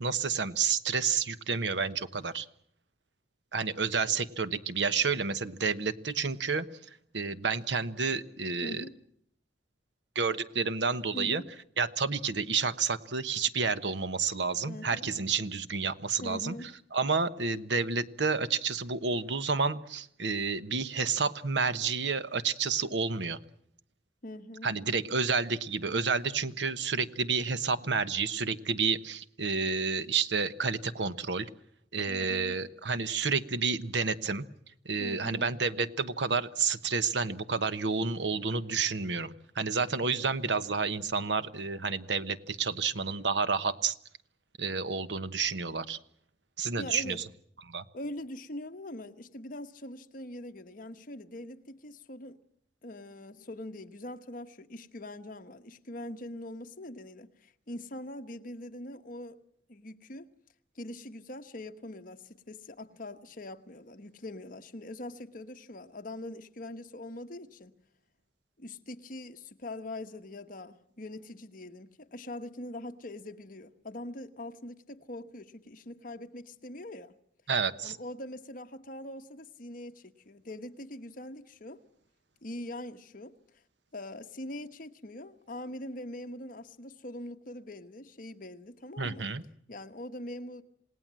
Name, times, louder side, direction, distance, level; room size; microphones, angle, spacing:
voice 1, 0.0-2.5 3.5-6.7 7.1-8.8 10.1-11.4 11.8-16.5 16.9-23.4 24.6-31.5 31.9-34.5 34.8-43.9 44.6-46.0 46.6-47.2 47.7-47.8 77.5-78.0 89.0-89.4, right 5 dB, 85° right, 1.2 m, -30 dB
voice 2, 8.6-9.0 11.1-11.4 14.7-15.1 16.2-16.7 24.2-24.7 32.1-32.6 35.0-35.5 46.8-47.2 47.9-52.4 52.8-59.4 59.7-60.3 60.7-67.8 68.6-77.1 77.8-81.8 82.4-83.3 83.9-89.3 89.7-90.6, left 1 dB, 50° left, 1.2 m, -42 dB
28.0 x 18.0 x 7.6 m
head